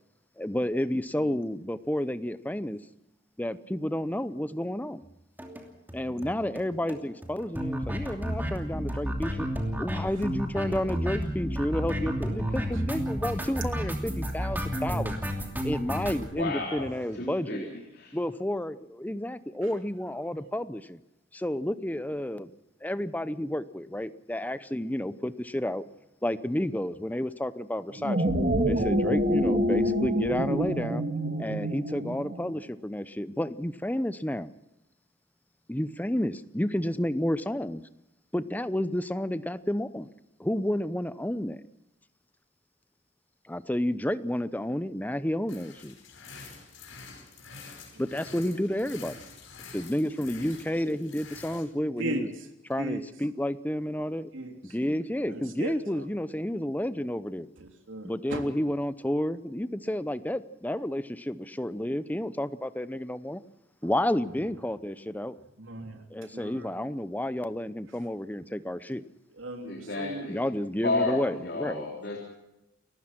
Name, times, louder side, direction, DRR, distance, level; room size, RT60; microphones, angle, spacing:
voice 1, 0.4-2.8 3.4-5.0 5.9-9.5 9.8-15.2 15.6-17.7 18.1-21.0 21.3-22.5 22.8-25.8 26.2-28.3 28.7-31.0 31.4-34.5 35.7-37.8 38.3-40.1 40.4-41.6 43.5-45.9 48.0-49.2 49.7-52.3 52.7-54.3 54.7-57.5 58.0-63.4 63.8-65.3 66.1-69.0 70.3-71.8, left 1 dB, 10° left, 14 dB, 0.7 m, -31 dB
sound 1, 5.4-5.6 5.9-6.0 6.2-6.3 6.5-6.6 6.9-16.2, equal, 10° right, 2.9 m, -31 dB
voice 2, 6.0-6.7 19.6-19.7 47.9-48.0 52.0-52.5 52.8-53.1 54.3-54.6 55.3-56.1 57.6-58.5 63.8-63.9 65.6-66.0 66.3-66.8 69.3-70.3, right 2 dB, 75° right, 5 dB, 3.3 m, -38 dB
voice 3, 16.3-18.2 69.6-70.4 70.8-72.2, left 2 dB, 55° left, 0 dB, 3.8 m, -32 dB
sound 2, 27.9-32.5, equal, 45° right, 2.4 m, -27 dB
sound 3, 45.5-51.6, left 4 dB, 80° left, 5.2 m, -47 dB
29.5 x 15.0 x 6.0 m, 0.90 s
head